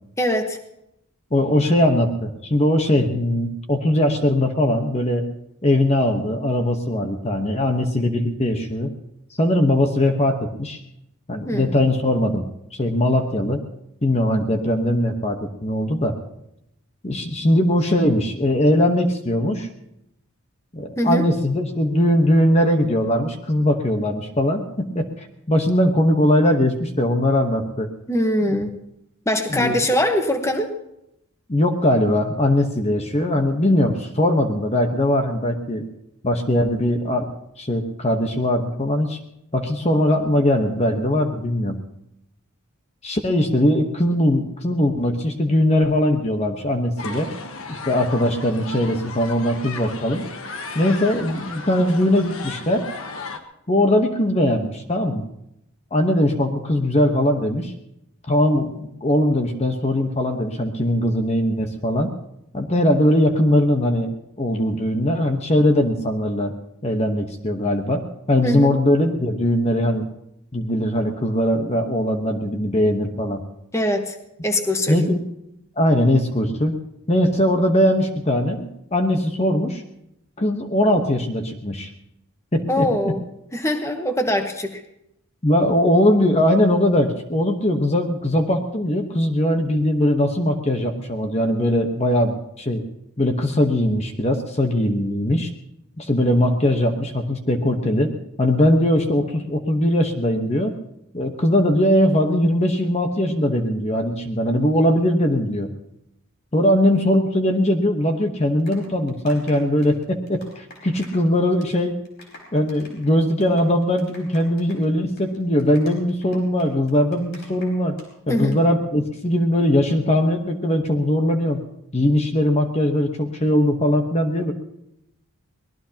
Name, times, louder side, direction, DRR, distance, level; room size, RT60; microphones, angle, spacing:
voice 1, 0.2-0.6 11.5-11.7 21.0-21.3 28.1-28.8 29.3-30.8 68.4-68.7 73.7-74.2 74.4-75.0 82.7-83.2 83.5-84.8 118.3-118.6, left 1 dB, 15° left, 5 dB, 1.1 m, -22 dB
voice 2, 1.3-5.2 5.6-8.9 9.4-10.8 11.3-12.4 12.8-13.6 14.0-16.2 17.0-19.7 20.7-25.1 25.5-27.9 29.5-29.7 31.5-35.8 36.2-37.2 37.6-39.2 39.5-41.8 43.0-47.3 47.7-50.2 50.7-52.9 53.7-55.2 55.9-57.7 58.3-62.1 62.5-64.1 64.4-66.5 66.8-70.1 70.5-73.4 74.9-75.2 75.8-76.8 77.1-79.8 80.4-81.9 82.5-82.9 85.4-92.8 93.2-95.5 96.0-98.1 98.4-100.7 101.1-105.7 106.5-112.0 112.5-118.0 118.3-121.6 121.9-124.5, left 1 dB, 30° left, 5 dB, 1.1 m, -20 dB
sound 1, 47.0-53.4, left 3 dB, 75° left, 1.4 m, -35 dB
sound 2, 108.3-111.3 111.5-111.8 112.1-118.1 118.3-118.6, left 2 dB, 50° left, 4.6 m, -46 dB
23.5 x 19.0 x 2.9 m, 0.81 s
head